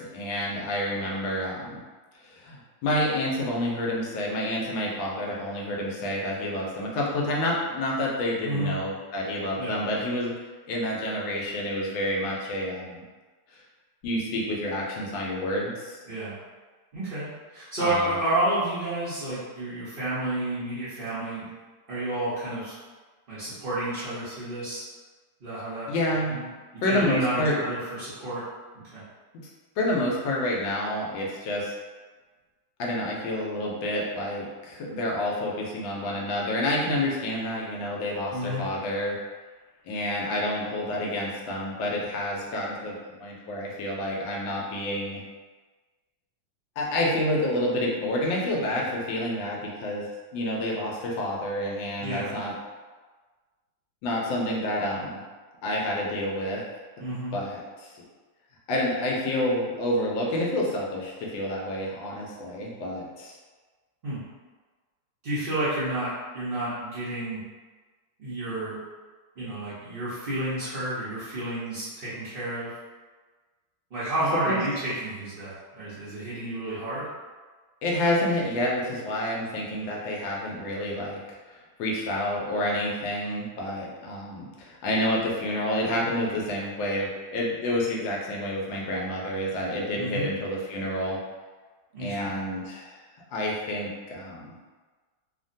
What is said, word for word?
and I remember, um, my aunts have only heard him say my aunt and my father have only heard him say that he loves them a couple of time not not that they didn't Mhm. know that he loved them, Yeah. but he was in that generation, it was very much a, um, you speak with your actions, not your words. Yeah. Okay. So are Um are all of you guys, like, your your family, immediate family, are you all kind of, like, supporting each other through this? Is that how that's Yeah, working? You for the kinda lean most on each part other for support? Okay. for the most part right now, it's just I don't know, I feel a little bit like they're all focusing on one another, and I can understand that, you know, they lost their Mhm. father, and I don't hold that against them, but it has gotten to the point where I feel like I'm not being I I feel, like, a little bit ignored, and I feel bad for feeling that because, you know, they lost their father, and that's Yeah. not not something that, um, I had to deal with, Mhm. but I don't know, I feel overlooked, and it feels selfish to feel that way, honestly, but Hmm. Do you feel like you're not you're not getting your you know, like, your feelings heard or your feelings taken care of? Like, how I hard are you suppose taking his death? Or is is it hitting you really hard? It hasn't hit yet, which is why I'm thinking that they haven't really, like, reached out or anything, but, um, I know at the funeral it happened with the same way it it was the exact same way with my grandmother, is that it didn't hit Mhm. until the funeral, M'kay. and I think, um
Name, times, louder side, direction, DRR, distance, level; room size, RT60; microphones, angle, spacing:
voice 1, 0.0-1.8 2.2-10.3 10.7-13.0 13.5-13.6 14.0-16.0 17.8-18.2 25.9-26.4 26.8-27.6 29.8-31.7 32.8-39.1 39.8-45.2 46.8-50.1 50.3-52.5 54.0-55.2 55.6-56.6 57.3-58.0 58.7-63.4 74.5-74.6 77.8-81.2 81.5-91.2 92.0-93.0 93.3-94.5, left 1 dB, 85° left, -3 dB, 1.4 m, -29 dB
voice 2, 8.4-8.8 9.6-9.8 16.1-16.3 16.9-21.5 21.9-22.7 23.3-24.8 25.4-25.9 26.3-26.4 26.8-28.4 28.9-29.0 38.3-38.7 52.0-52.3 57.0-57.4 64.0-64.2 65.2-67.4 68.2-68.8 69.4-72.7 73.9-77.1 89.9-90.3 91.9-92.3, right 1 dB, 50° right, -13 dB, 0.6 m, -30 dB
3.4 x 2.1 x 2.5 m, 1.4 s
omnidirectional pair, 2.0 m